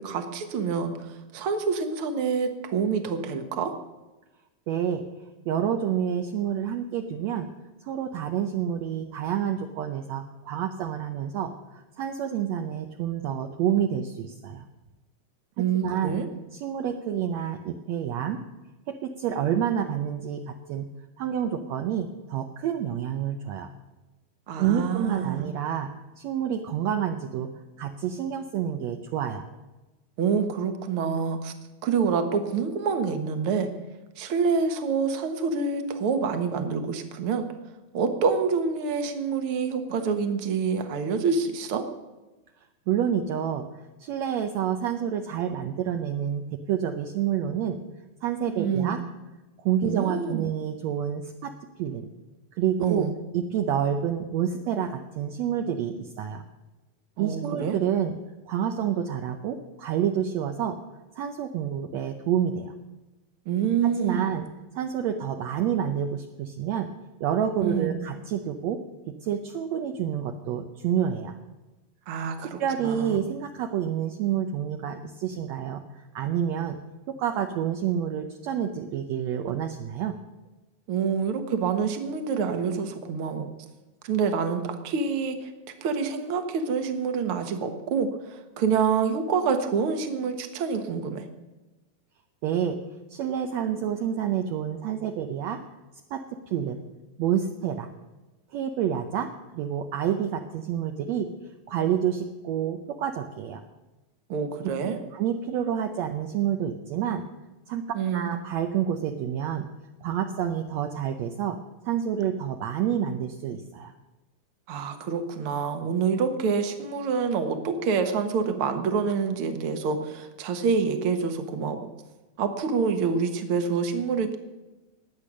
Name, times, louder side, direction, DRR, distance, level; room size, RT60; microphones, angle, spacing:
voice 1, 0.0-3.7 15.6-16.3 24.5-25.4 30.2-31.5 31.8-33.7 34.2-37.4 37.9-41.8 48.5-49.0 49.8-50.5 52.8-53.1 57.2-57.8 63.5-64.2 67.6-68.0 72.1-72.6 72.8-73.2 80.9-83.5 84.0-85.5 85.8-91.2 104.3-105.0 107.9-108.3 114.7-121.9 122.4-124.4, right 5 dB, 55° right, 7 dB, 1.6 m, -27 dB
voice 2, 4.7-5.0 5.4-7.5 7.8-14.6 15.8-16.2 16.5-18.4 19.0-20.8 21.2-23.7 24.6-25.9 26.2-27.5 27.8-29.4 42.9-47.8 48.2-49.0 49.6-51.5 51.8-52.1 52.5-53.1 53.3-56.4 57.2-58.1 58.5-60.8 61.2-62.7 63.8-64.5 64.7-66.9 67.2-68.8 69.2-71.4 72.4-76.8 77.1-80.1 92.4-92.8 93.1-95.6 96.1-96.2 96.5-96.8 97.2-97.9 98.5-99.3 99.5-101.3 101.7-103.6 105.1-107.2 107.7-107.8 108.1-109.7 110.0-111.6 111.8-113.9, right 9 dB, 75° right, 5 dB, 1.6 m, -28 dB
20.5 x 8.5 x 6.2 m, 1.1 s
omnidirectional pair, 4.0 m